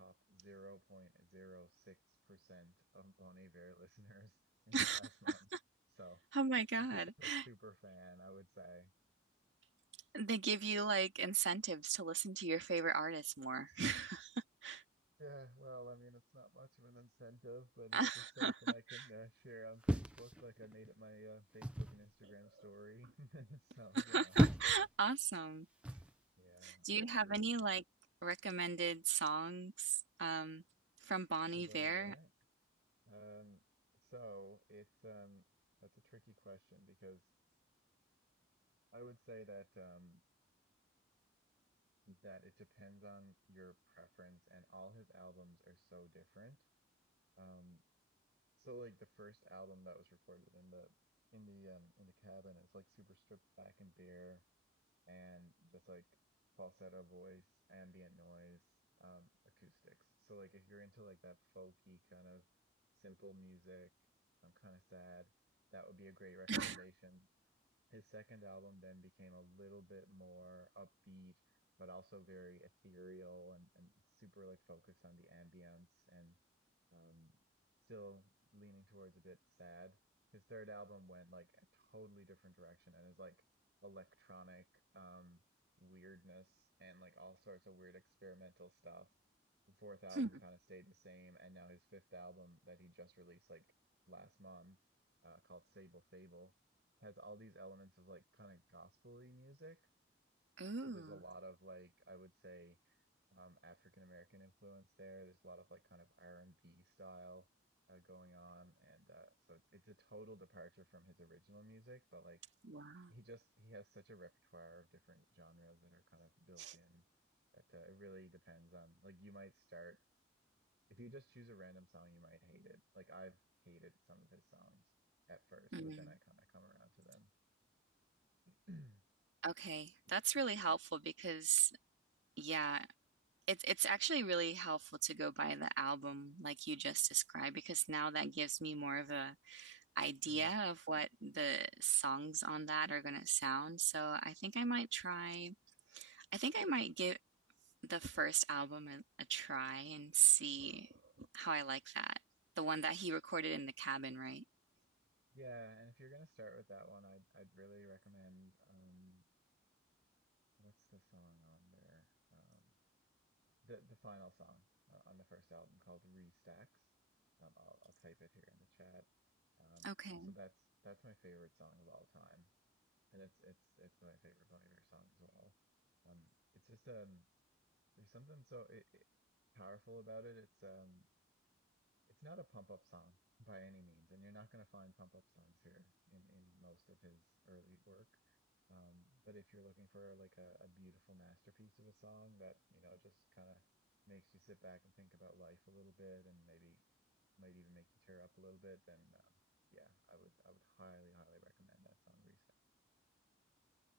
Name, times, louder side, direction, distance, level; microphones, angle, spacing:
voice 1, 0.0-5.5 5.9-6.2 6.8-6.9 7.2-8.9 15.2-24.4 26.4-27.6 31.6-32.3 33.1-33.6 34.0-35.4 35.8-37.3 38.9-40.2 42.1-46.6 47.4-47.8 48.6-50.9 51.3-54.4 55.1-56.0 56.6-59.3 59.6-62.5 62.9-63.9 64.4-65.3 65.7-67.3 67.9-76.3 76.9-77.3 77.8-80.0 80.3-83.4 83.8-84.7 84.9-85.4 85.8-89.2 89.7-93.7 94.1-94.8 95.2-96.5 97.0-99.8 100.8-103.0 103.3-107.5 107.9-112.4 113.1-117.0 117.5-120.0 120.9-124.9 125.3-127.3 128.5-129.0 130.0-130.1 140.3-140.6 155.3-159.2 160.6-162.6 163.6-166.9 167.4-169.1 169.6-169.9 170.2-172.5 173.1-175.5 176.0-177.3 178.0-179.0 179.5-181.1 182.2-188.4 188.7-193.6 194.1-196.8 197.4-199.3 199.7-202.5, right 1 dB, 65° right, 7.4 m, -57 dB
voice 2, 6.3-7.4 10.1-14.8 17.9-18.5 18.9-19.0 24.0-25.7 26.6-27.8 28.2-30.6 31.0-32.1 66.5-66.8 90.2-90.3 100.6-101.2 112.7-113.1 116.6-116.7 125.7-126.1 129.4-131.7 132.4-132.9 133.5-145.5 145.9-147.2 147.8-149.0 149.3-150.9 151.2-152.2 152.6-154.4 169.8-170.3, right 6 dB, 85° right, 2.1 m, -38 dB
sound 1, 19.8-20.9 21.6-22.0 24.0-24.9 25.8-26.1, equal, 5° right, 0.4 m, -36 dB
head